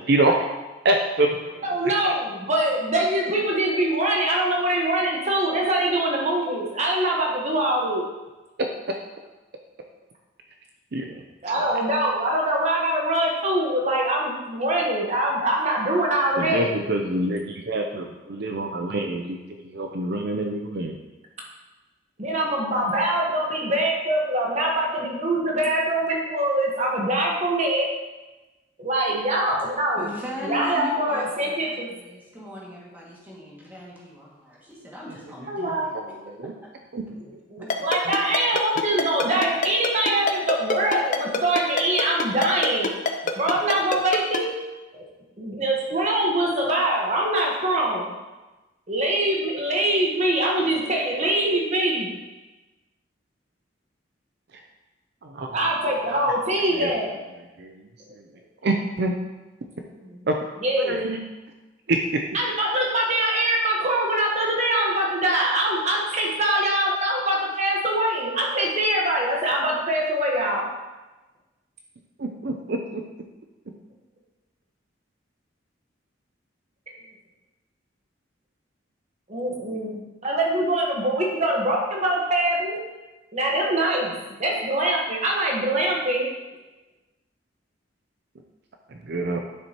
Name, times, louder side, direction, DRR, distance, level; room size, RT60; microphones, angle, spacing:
voice 1, 0.1-0.4 0.8-1.7 2.0-2.1 8.6-8.7 10.9-11.2 16.4-19.4 19.6-20.9 35.6-36.1 36.4-36.5 36.9-37.0 55.2-55.5 56.7-56.9 58.6-59.1 60.3-60.4 60.9-61.2 61.9-62.2 72.2-73.0 89.0-89.4, right 2 dB, 60° right, 3 dB, 0.6 m, -25 dB
voice 2, 1.6-8.0 11.4-16.7 22.2-27.9 28.8-30.1 30.4-31.9 35.5-35.9 37.5-42.9 43.4-44.5 44.9-45.0 45.4-48.1 48.9-52.1 55.5-57.2 60.0-60.2 60.6-61.0 62.3-70.6 79.3-82.8 83.3-84.1 84.4-86.3, right 1 dB, 40° right, -2 dB, 1.3 m, -23 dB
voice 3, 30.0-35.9 36.4-36.7 37.6-37.7, equal, 10° right, -5 dB, 2.1 m, -38 dB
Ringtone, 37.7-44.4, left 4 dB, 45° left, 0.7 m, -24 dB
9.4 x 7.4 x 3.0 m, 1.1 s
head